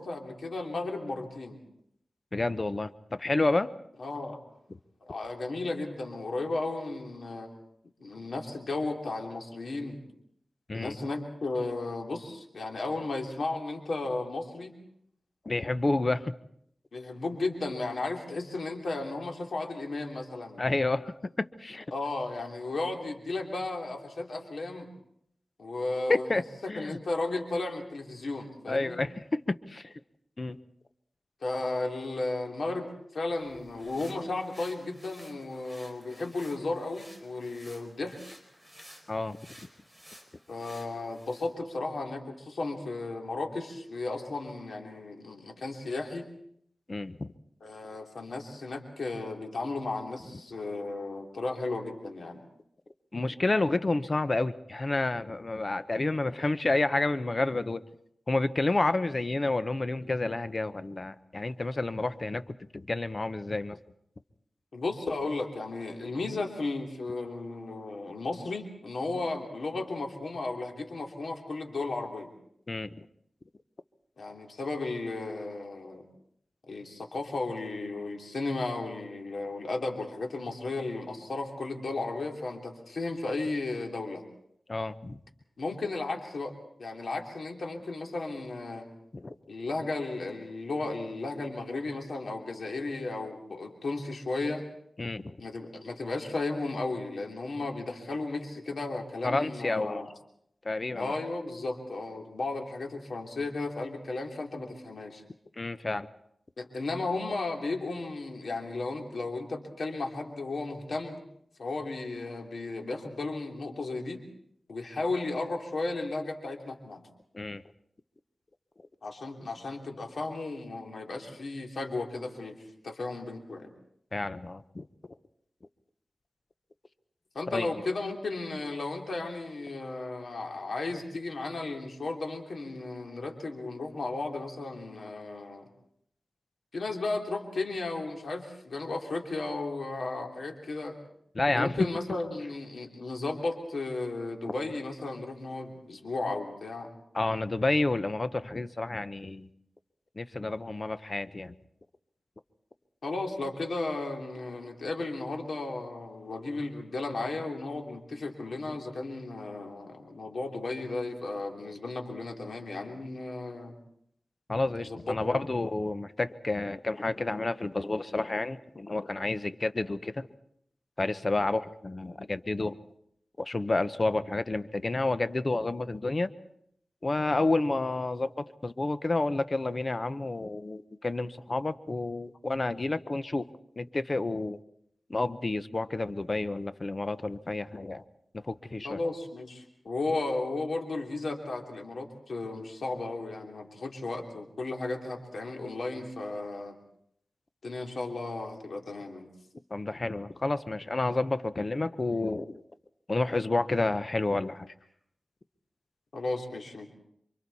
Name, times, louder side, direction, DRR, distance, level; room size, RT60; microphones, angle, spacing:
voice 1, 0.0-1.6 4.0-4.4 5.0-7.6 8.0-10.0 10.7-14.8 16.9-20.6 21.9-24.9 25.6-26.2 26.7-29.0 31.4-38.2 40.5-46.3 47.6-52.4 64.7-72.3 74.2-76.0 76.7-84.2 85.6-88.9 89.5-94.6 95.4-100.1 101.0-105.2 106.6-111.2 111.6-114.2 114.7-117.0 119.0-123.7 127.3-135.7 136.7-140.9 141.5-146.9 153.0-163.7 164.8-165.4 188.8-196.7 197.6-199.3 206.1-206.9, left 2 dB, 80° left, 2 dB, 3.3 m, -34 dB
voice 2, 2.3-3.7 10.7-11.0 15.4-16.3 20.6-21.1 21.6-21.8 26.1-26.4 26.7-27.0 28.7-29.4 29.7-29.9 30.4-30.6 39.1-39.4 46.9-47.3 53.1-57.8 58.3-62.4 62.7-63.8 72.7-73.1 84.7-85.2 89.1-89.3 95.0-95.4 99.2-100.0 100.6-101.2 105.6-106.1 117.3-117.6 124.1-124.9 127.5-127.7 141.3-141.9 147.1-149.5 150.2-151.6 164.5-170.3 171.0-172.8 173.4-176.3 177.0-183.5 183.8-184.6 185.1-188.0 188.4-189.0 199.7-202.6 203.1-204.7, left 2 dB, 40° left, 12 dB, 0.9 m, -30 dB
sound 1, 33.3-41.5, equal, 10° left, 4.8 m, -54 dB
28.5 x 25.0 x 4.2 m, 0.70 s
wide cardioid pair, 85°, 0 cm